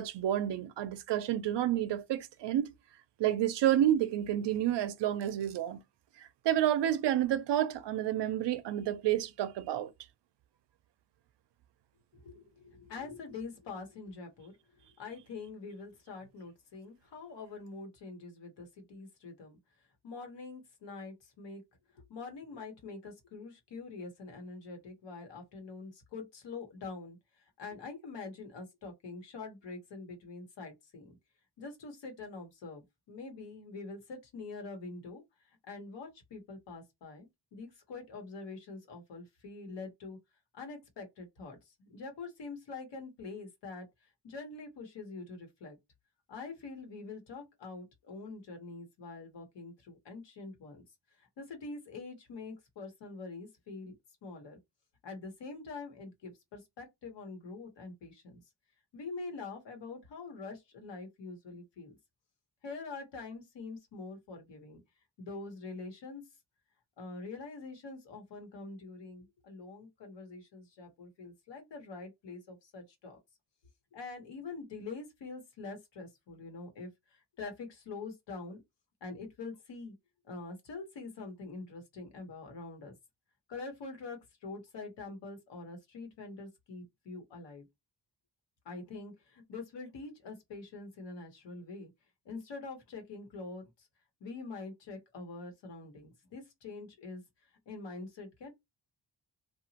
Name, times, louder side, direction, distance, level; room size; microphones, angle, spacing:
voice 1, 0.0-2.7 3.2-5.8 6.4-9.9, right 11 dB, 75° right, 0.6 m, -29 dB
voice 2, 12.1-14.6 15.0-19.6 20.0-21.6 21.9-31.2 31.6-40.2 40.5-45.8 46.3-50.8 51.2-53.9 54.2-54.6 55.0-58.4 58.9-62.0 62.6-64.8 65.2-66.2 67.0-73.2 73.9-78.6 79.0-79.9 80.2-82.9 83.5-87.7 88.6-91.9 92.2-93.9 94.2-97.2 97.7-98.5, left 3 dB, 80° left, 1.2 m, -45 dB
2.9 x 2.4 x 2.8 m
wide cardioid pair, 150°, 43 cm